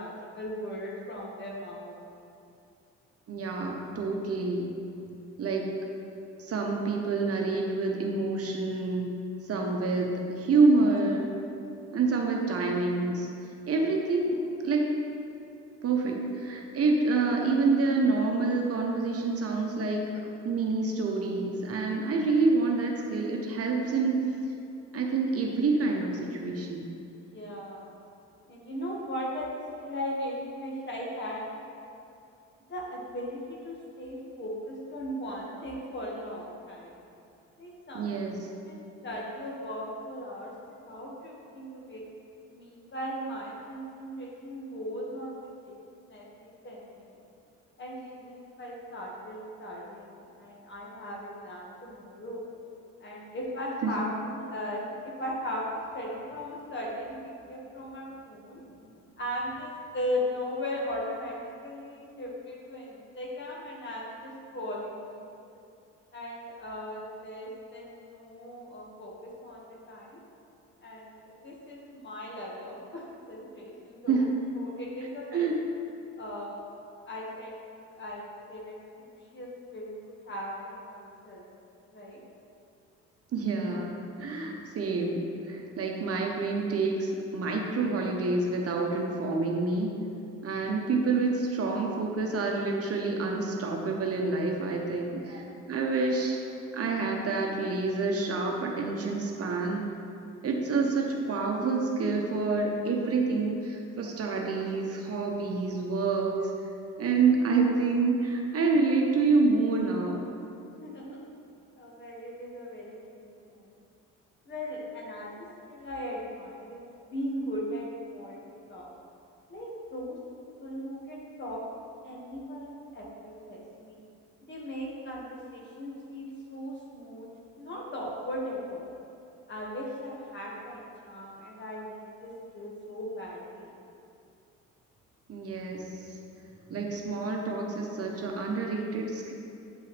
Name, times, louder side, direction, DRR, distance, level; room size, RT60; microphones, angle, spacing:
voice 1, 0.0-2.0 10.9-11.0 17.4-17.5 27.2-28.0 28.5-31.4 32.7-36.9 37.6-38.3 38.7-42.0 42.5-47.2 47.8-52.4 53.0-58.6 59.2-65.6 66.1-70.2 70.8-74.2 74.5-75.5 76.2-76.6 77.0-77.5 77.9-81.4 81.9-82.2 95.0-95.7 110.8-111.5 111.7-113.7 114.4-118.4 118.7-118.9 119.5-124.0 124.5-127.3 127.6-129.0 129.5-133.7, equal, 35° left, -3 dB, 1.7 m, -38 dB
voice 2, 3.3-4.7 5.4-5.7 6.4-9.1 9.5-11.2 11.9-13.3 13.7-14.9 15.8-24.2 24.9-26.8 37.9-38.4 53.8-53.9 74.1-74.3 75.3-75.6 83.3-89.9 90.4-96.4 96.7-99.9 100.4-106.5 107.0-110.2 135.3-136.0 136.7-139.3, right 3 dB, 45° right, 1 dB, 1.0 m, -27 dB
8.2 x 5.5 x 3.3 m, 2.5 s
supercardioid pair, 80°, 32 cm